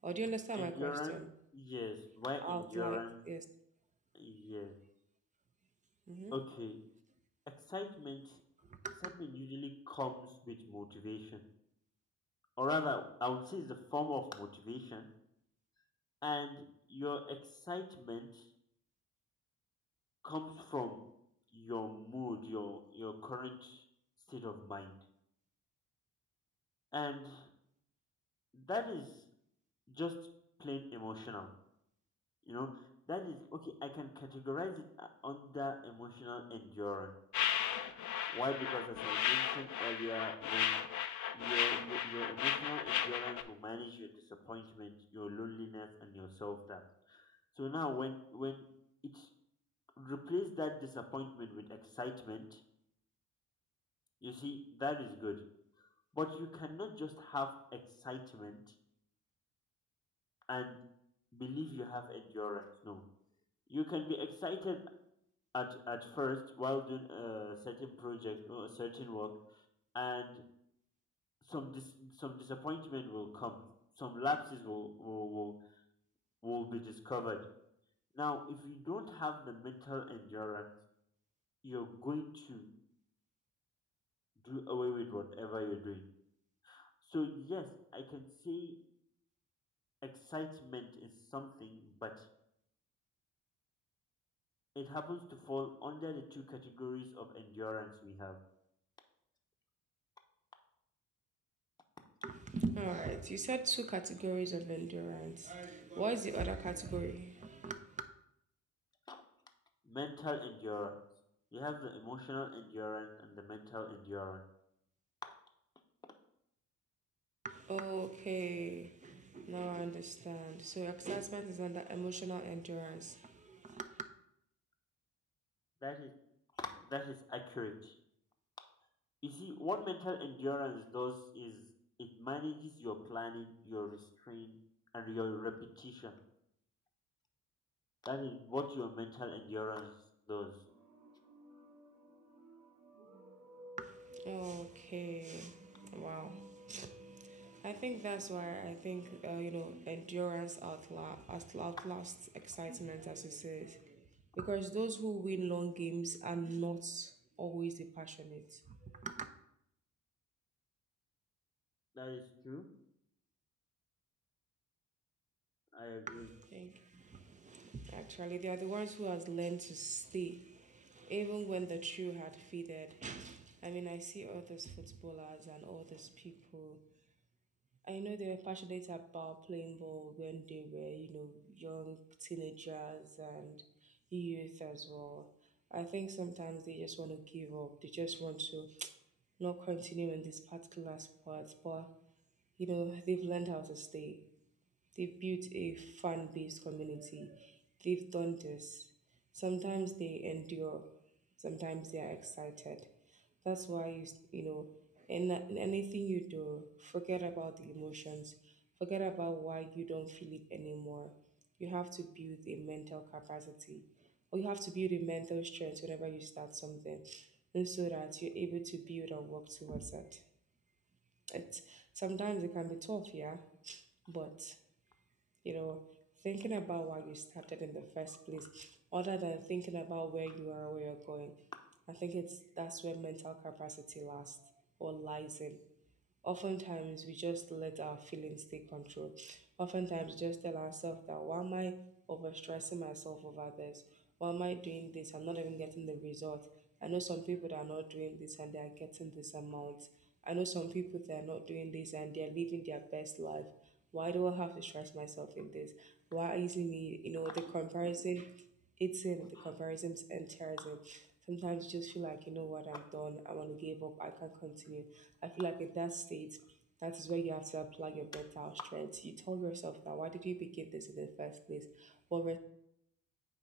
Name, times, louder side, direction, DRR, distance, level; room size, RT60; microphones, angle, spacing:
voice 1, 0.0-1.3 2.4-3.0 3.3-3.4 6.1-6.3 8.7-9.1 102.2-108.1 117.4-124.1 143.8-154.1 154.4-159.3 166.1-176.8 177.9-185.3 185.7-188.9 189.4-191.9 192.6-194.2 195.0-198.9 199.3-200.9 201.4-202.9 203.1-204.7 205.0-208.6 208.8-211.1 211.6-213.8 214.3-217.3 217.5-220.2 221.3-224.6 225.4-225.8 226.2-231.3 231.9-234.5 234.8-235.6 236.2-241.8 242.1-246.4 246.8-249.9 250.2-253.4 253.9-258.4 258.8-261.0 261.3-266.3 266.8-272.4, right 4 dB, 25° right, 9 dB, 0.7 m, -41 dB
voice 2, 0.5-1.2 1.5-3.2 4.2-4.7 6.3-6.8 7.7-8.4 9.2-11.4 12.6-15.1 16.2-17.4 17.6-18.4 20.2-21.0 21.5-23.8 24.3-24.9 26.9-27.5 28.5-29.2 29.9-30.1 30.6-31.5 32.5-37.1 37.8-40.8 41.3-44.1 44.4-46.8 47.1-47.3 47.6-48.6 49.1-49.3 50.0-51.6 51.9-52.6 54.2-55.4 56.1-58.6 60.5-60.8 61.3-63.0 63.7-64.8 65.5-69.6 69.9-70.4 71.5-73.6 74.0-75.5 76.4-77.4 78.1-80.7 81.6-82.7 84.4-86.0 86.6-87.7 87.9-88.7 90.2-92.3 94.7-98.4 109.1-109.2 109.8-111.0 111.5-114.4 115.2-115.3 125.8-126.1 126.6-127.9 129.2-131.6 132.0-134.6 134.9-136.1 138.0-140.0 140.3-140.5 162.0-162.7 165.7-166.3 259.4-259.5, left 3 dB, 15° left, 4 dB, 0.9 m, -42 dB
sound 1, 37.3-43.4, left 10 dB, 70° left, 0.7 m, -35 dB
sound 2, 140.6-149.6, right 1 dB, 65° right, 2.2 m, -57 dB
9.1 x 3.1 x 5.5 m, 0.73 s
cardioid pair, 90°, 30 cm